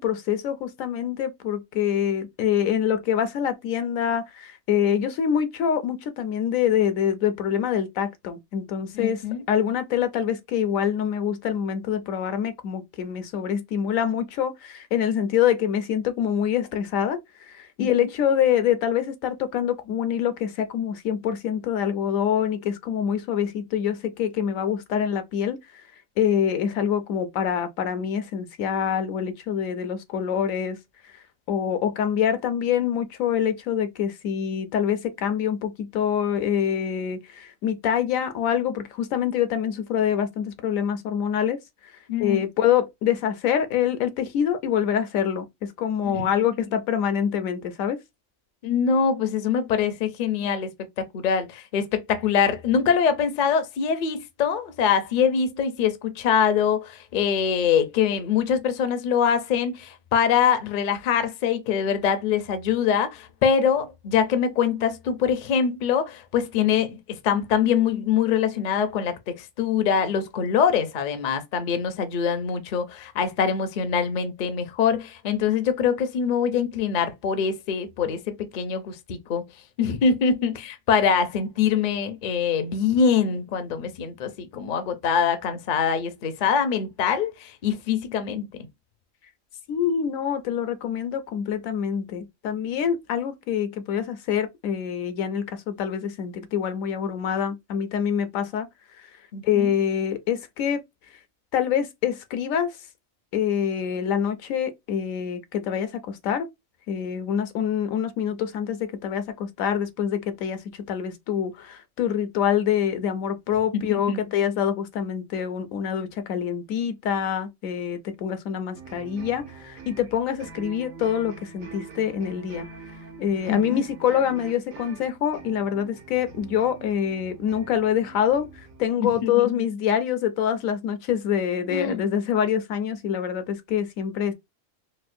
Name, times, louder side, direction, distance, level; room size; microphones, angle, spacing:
voice 1, 0.0-9.2 9.5-25.6 26.2-30.8 31.5-41.9 42.2-48.0 89.7-98.7 99.0-99.1 99.4-100.8 101.5-102.8 103.3-106.5 106.9-110.6 110.9-122.7 123.2-134.3, left 9 dB, 80° left, 1.0 m, -25 dB
voice 2, 8.9-9.4 17.8-18.1 42.1-42.4 46.0-46.3 48.6-50.7 51.0-79.4 79.8-88.5 99.3-99.7 113.7-113.8 114.1-114.2 123.5-123.8 129.0-129.3 131.7-132.1, left 7 dB, 55° left, 0.5 m, -24 dB
sound 1, 118.7-128.9, right 5 dB, 80° right, 1.3 m, -44 dB
4.3 x 2.1 x 2.5 m
omnidirectional pair, 1.4 m